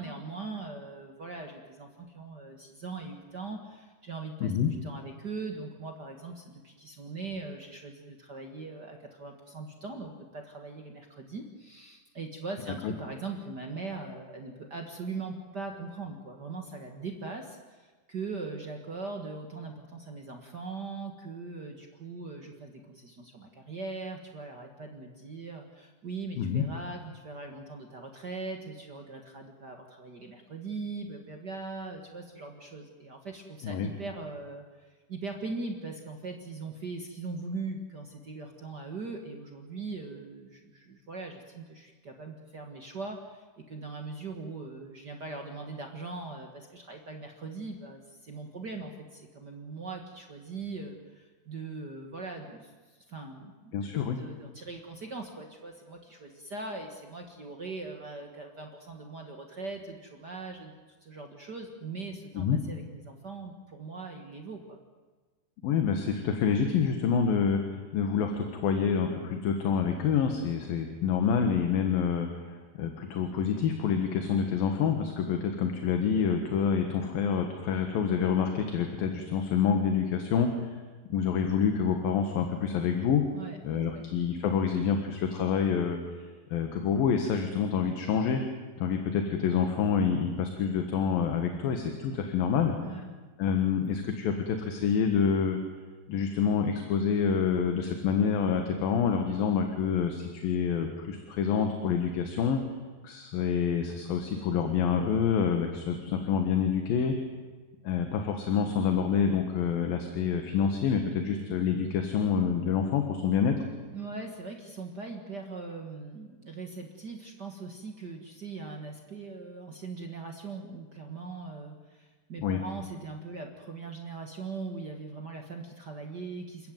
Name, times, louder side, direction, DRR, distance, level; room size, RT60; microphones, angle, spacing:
voice 1, 0.0-4.5 4.8-64.8 73.9-74.2 83.3-83.6 83.9-84.1 92.8-93.1 113.9-126.7, right 3 dB, 60° right, 3 dB, 1.0 m, -40 dB
voice 2, 4.4-4.7 12.8-12.9 26.4-26.6 33.6-33.9 53.7-54.2 62.3-62.6 65.6-67.6 67.9-80.5 81.1-83.2 83.6-86.0 86.5-88.4 88.8-92.7 93.4-95.6 96.1-102.6 103.0-107.1 107.8-113.6 122.4-122.6, left 7 dB, 65° left, 5 dB, 3.2 m, -27 dB
29.0 x 14.0 x 9.3 m, 1.3 s
omnidirectional pair, 4.7 m